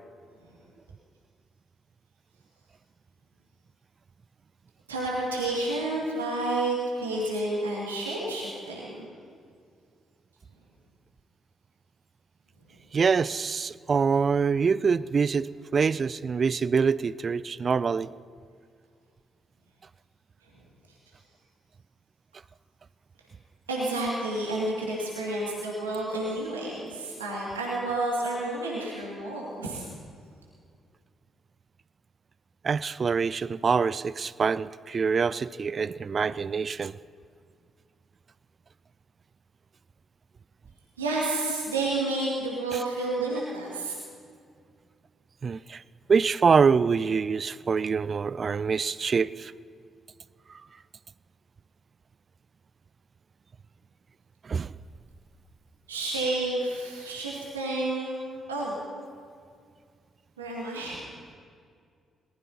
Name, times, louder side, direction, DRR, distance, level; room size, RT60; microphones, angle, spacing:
voice 1, 4.9-9.1 23.7-29.9 41.0-43.9 55.9-58.2 58.5-58.7 60.4-61.1, right 2 dB, 90° right, -5 dB, 2.4 m, -30 dB
voice 2, 12.9-18.1 32.6-37.0 42.7-42.8 45.4-45.8 46.1-49.5 54.4-54.7, right 5 dB, 45° right, 19 dB, 0.4 m, -25 dB
21.0 x 19.5 x 2.9 m, 2.2 s
figure-of-eight pair, 40°, 0 cm